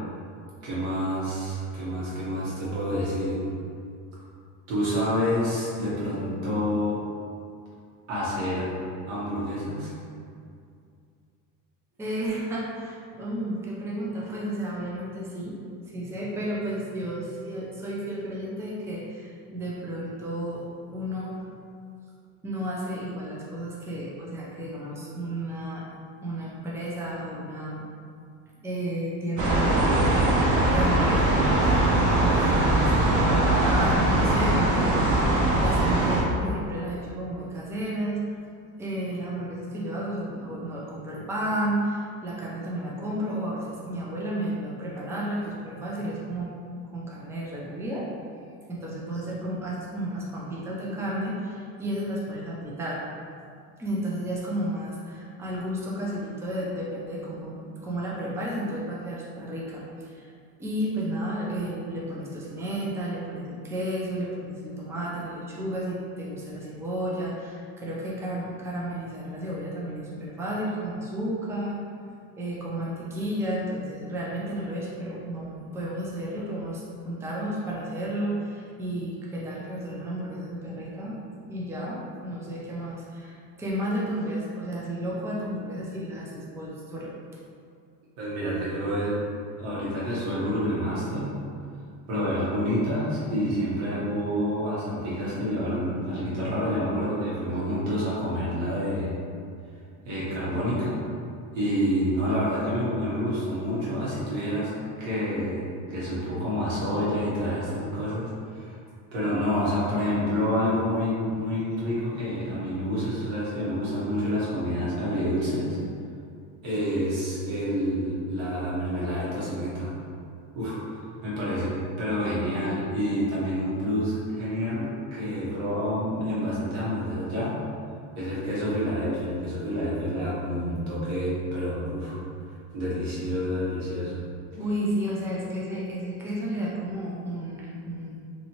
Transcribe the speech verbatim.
¿Qué más? ¿Qué más? ¿Qué más te puedo decir? ¿Tú sabes de pronto hacer hamburguesas? Eh, mm, qué pregunta, pues, o sea, obviamente sí, sí sé, pero pues yo sí soy fiel creyente de que de pronto uno no hace igual las cosas que, o sea, que digamos una, una empresa o una eh, tienda de, de hamburguesas puede, digamos, importar, no sé, y, y hacerlo, por ejemplo, las he hecho como muy caseras. Eh, las hamburguesas que yo hago son, o no compro el pan, la carne también la compro, o a veces mi abuela me ayuda a prepararla, que es súper fácil, es como con carne reducida. Entonces vos hacer como, haces como unas pampitas de carne y esas las pones a fritar. Entonces ya es como más al gusto caserito, de- depende de cómo, cómo la prepares, entonces va a quedar súper rica. Y pues nada, eh, le pones tocineta, le pones el queso, le pones el tomate, la lechuga, si te gusta la cebolla. Creo que caram- caramelizar la cebolla también es súper fácil, con azúcar, eh, con mantequilla. Entonces realmente no lo he hecho, pero no podemos hacerlo, podemos juntarnos para hacerlo. Y qué tal que nos sale una hamburguesa súper rica. Y ya, no sé qué más. ¿Qué más le pondrías? O sea, así loco a tu hamburguesa si la haces vos solo. Pues mira, te quiero ver, ahorita que estuve en Gourmet Master, probé algunitas y siempre hubo bastanticas que llevaron alguito raro. Yo me acuerdo que fuimos juntos a comer la de eh, Carbónica y no, la verdad que me, a mí me gustó mucho. Así tuvieras que, que supo como a soya y todas estas cosas. Pero no, o sea, por ejemplo, algo muy, muy rico que a mí me gusta, tú sabes que a mí me gustan mucho las comidas agridulces, es el, la mermelada de tocineta. Uf, me parece pero genial. Y también un plus genial que he probado en bastantes hamburguesas ya es el queso Filadelfia. El queso Filadelfia le da como un toque, pero uf, delicioso, delicioso. Uy, sí, o sea, es que ese, ese queso le da como un,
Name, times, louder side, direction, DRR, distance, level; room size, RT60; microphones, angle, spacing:
voice 1, 0.6-3.4 4.7-7.0 8.1-8.7 9.1-9.9 88.2-89.1 89.6-91.3 92.1-99.1 100.0-100.9 101.5-104.7 105.0-105.6 105.9-108.8 109.1-115.8 116.6-119.9 120.5-127.5 128.2-132.1 132.7-134.2 134.5-134.6, equal, 90° right, -8 dB, 1.4 m, -28 dB
voice 2, 12.0-15.6 15.9-21.5 22.4-25.8 26.2-27.9 28.6-38.4 38.8-46.5 46.9-48.1 48.7-53.0 53.8-60.3 60.6-71.8 72.4-81.2 81.5-87.1 134.6-138.1, right 1 dB, 5° right, -6 dB, 0.5 m, -32 dB
sound 1, 29.4-36.2, right 1 dB, 55° right, 0.8 m, -21 dB
2.8 x 2.7 x 2.9 m, 2.4 s
supercardioid pair, 110°, 37 cm